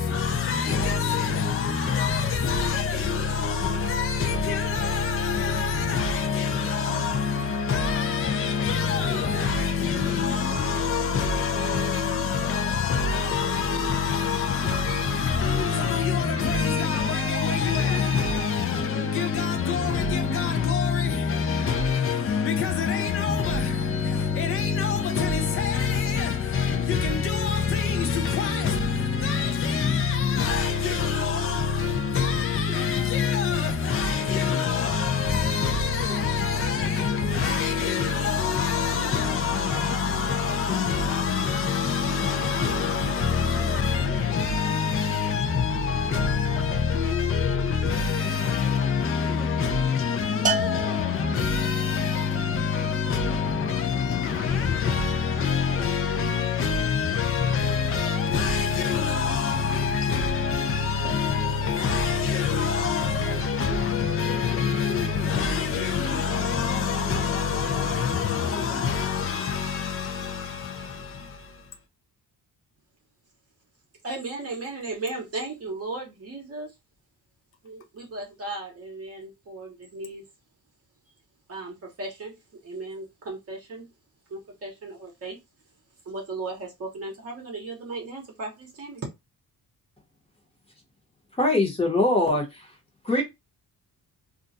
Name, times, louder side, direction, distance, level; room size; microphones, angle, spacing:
voice 1, 0.0-71.7, left 6 dB, 35° left, 0.5 m, -25 dB
Bell, 50.4-51.8, right 2 dB, 20° right, 0.4 m, -29 dB
voice 2, 74.0-76.7 77.6-80.3 81.5-82.4 82.6-83.9 84.3-85.4 86.1-89.1, right 2 dB, 40° right, 0.8 m, -36 dB
voice 3, 91.4-92.7 93.0-93.2, left 2 dB, 15° left, 0.9 m, -22 dB
2.5 x 2.2 x 3.9 m
wide cardioid pair, 170°, 37 cm